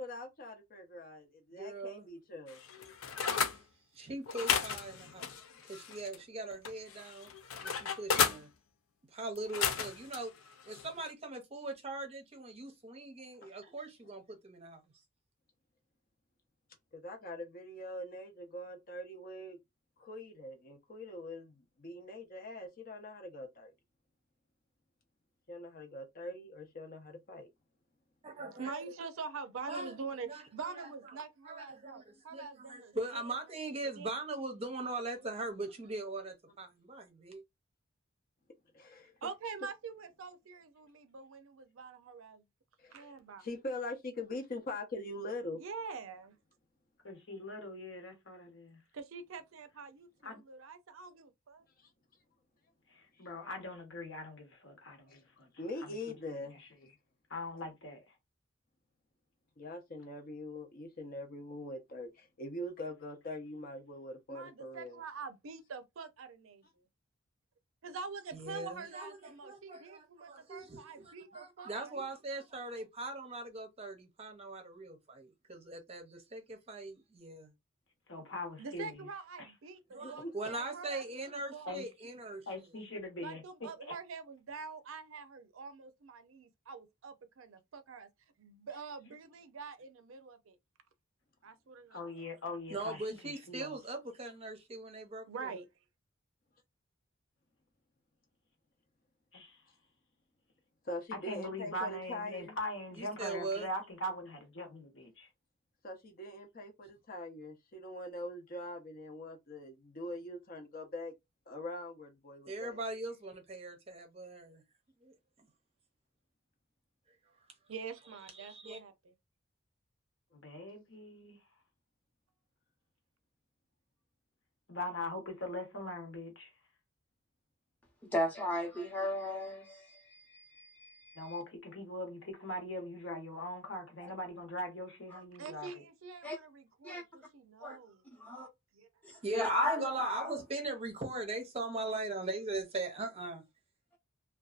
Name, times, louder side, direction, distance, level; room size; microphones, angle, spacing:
voice 1, 0.0-2.6 13.4-13.5 16.9-19.6 20.0-23.7 25.5-27.5 38.7-39.3 42.8-43.1 43.4-45.6 51.8-51.9 55.1-55.2 55.6-57.0 59.6-65.0 80.0-80.3 100.8-102.6 105.8-111.1 111.5-112.8, left 1 dB, 45° left, 0.6 m, -43 dB
voice 2, 1.5-2.1 3.4-3.6 3.9-5.4 5.6-7.3 7.6-8.5 9.1-10.3 10.7-14.8 28.2-28.8 29.7-30.0 30.2-30.9 31.5-37.4 68.3-77.5 79.9-82.8 92.7-95.6 102.9-103.7 112.4-114.6 115.0-115.5 118.3-118.8 139.2-143.4, right 2 dB, 30° right, 0.6 m, -41 dB
sound 1, 2.5-3.6 4.3-6.2 6.6-8.4 9.3-10.2 10.7-10.9, left 7 dB, 85° left, 0.4 m, -34 dB
voice 3, 28.3-32.9 33.8-34.1 39.2-42.4 42.9-43.5 45.6-46.4 48.9-51.6 64.3-66.7 67.8-71.9 78.6-80.2 80.5-81.8 83.2-88.1 88.4-90.6 91.4-92.0 95.3-95.7 103.5-103.6 117.7-119.1 135.4-138.0 138.7-139.5, right 5 dB, 80° right, 0.5 m, -45 dB
voice 4, 47.0-48.8 50.2-50.4 52.9-55.5 55.8-55.9 57.3-58.0 78.1-79.1 79.4-79.5 81.7-81.8 82.5-83.9 91.9-93.7 99.3-99.6 101.3-105.3 120.3-121.4 124.7-126.5 131.2-135.8, left 1 dB, 65° left, 1.0 m, -42 dB
voice 5, 128.0-131.4 135.1-135.2 136.2-136.4 136.8-137.0 137.6-137.8 138.2-138.5 139.0-140.7 141.1-141.2 141.6-142.0, left 1 dB, 10° left, 0.7 m, -36 dB
2.6 x 2.2 x 2.4 m
head